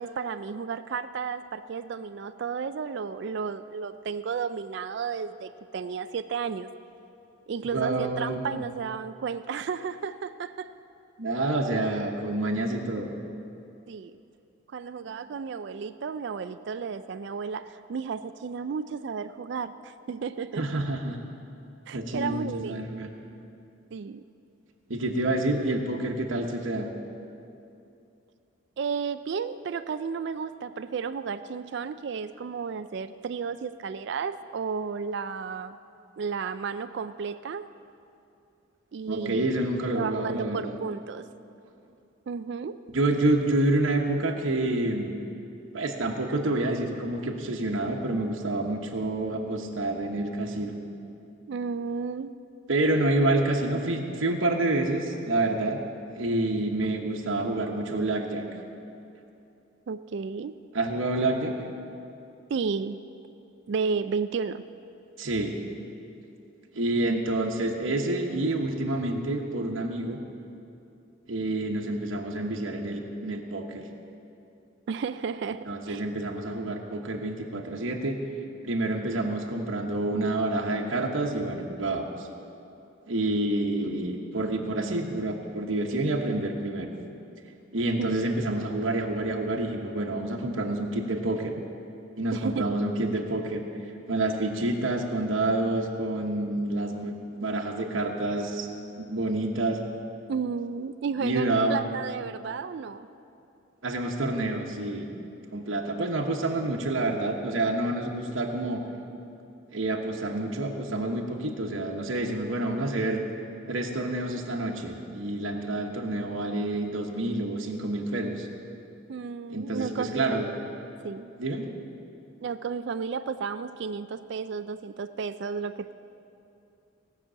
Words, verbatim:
Para mí jugar cartas, parques, dominó, todo eso lo, lo, lo tengo dominado desde que tenía siete años. Incluso hacía trampa y no se No, daban cuenta. nada, o sea, con mañas y todo. Sí, cuando jugaba con mi abuelito, mi abuelito le decía a mi abuela, mija, esa china mucho saber jugar. La China Era muy mucho saber así. jugar. Sí. ¿Y qué te iba a decir? ¿Y el póker qué tal se te da? Eh, bien, pero casi no me gusta. Prefiero jugar chinchón, que es como de hacer tríos y escaleras, o la, la mano completa Ok, eso y nunca lo se he va jugado, la jugando por verdad. puntos. Ujú. Yo, yo, yo duré una época que, pues tampoco te voy a decir como que obsesionado, pero me gustaba mucho apostar en el casino. Mm, Pero no iba al casino, fui, fui un par de veces, la verdad, y me gustaba jugar mucho Blackjack. ok. ¿Has jugado Blackjack? Sí, de veintiuno. Sí. Y entonces ese y últimamente por un amigo eh, nos empezamos a enviciar en el, en el póker. Entonces empezamos a jugar póker veinticuatro siete. Primero empezamos comprando una baraja de cartas y bueno, jugábamos. Y, y por, y por así, por, por diversión y aprender primero. Y entonces empezamos a jugar y a jugar y a jugar y dijimos, bueno, vamos a comprarnos un kit de póker. Y nos compramos un kit de póker con las fichitas, con dados, con las barajas de cartas bonitas. Mm, ¿y Y juegan plata duraba, de verdad o no? hacemos torneos y con plata. Pues no apostamos mucho, la verdad. O sea, no nos gusta como eh, apostar mucho, apostamos muy poquito. O sea, no sé, decimos, bueno, vamos a hacer tres torneos esta noche y la entrada del torneo vale dos mil o cinco mil pesos. Mm, Entonces, no, pues con mi claro, familia, sí. dime. No, con mi familia apostábamos quinientos pesos, doscientos pesos, lo que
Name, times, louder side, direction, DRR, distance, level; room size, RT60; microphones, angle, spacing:
voice 1, 0.0-6.7 7.5-10.7 13.9-14.1 14.7-20.6 21.9-22.8 23.9-24.2 28.8-35.8 36.2-37.7 38.9-39.5 39.9-41.3 42.3-42.8 51.5-52.4 59.9-60.6 62.5-63.0 63.7-64.6 74.9-76.0 88.0-88.2 92.3-92.8 100.3-103.1 119.1-120.3 121.0-121.3 122.4-125.9, right 5 dB, 60° right, 11 dB, 0.3 m, -33 dB
voice 2, 7.7-8.6 11.2-13.1 20.6-21.2 21.9-23.1 24.9-26.9 39.1-40.8 42.9-45.1 45.7-50.7 52.7-55.8 56.2-58.4 60.7-61.5 65.2-65.5 66.7-70.2 71.3-73.8 75.7-78.2 78.6-82.3 83.1-86.9 87.7-91.5 92.2-93.6 94.1-97.1 97.4-98.7 98.9-99.8 101.2-101.8 103.8-105.1 105.5-108.8 109.7-113.2 113.7-118.5 119.5-120.5 121.4-121.7, right 2 dB, 80° right, 1 dB, 1.1 m, -28 dB
18.0 x 6.1 x 7.5 m, 2.7 s
head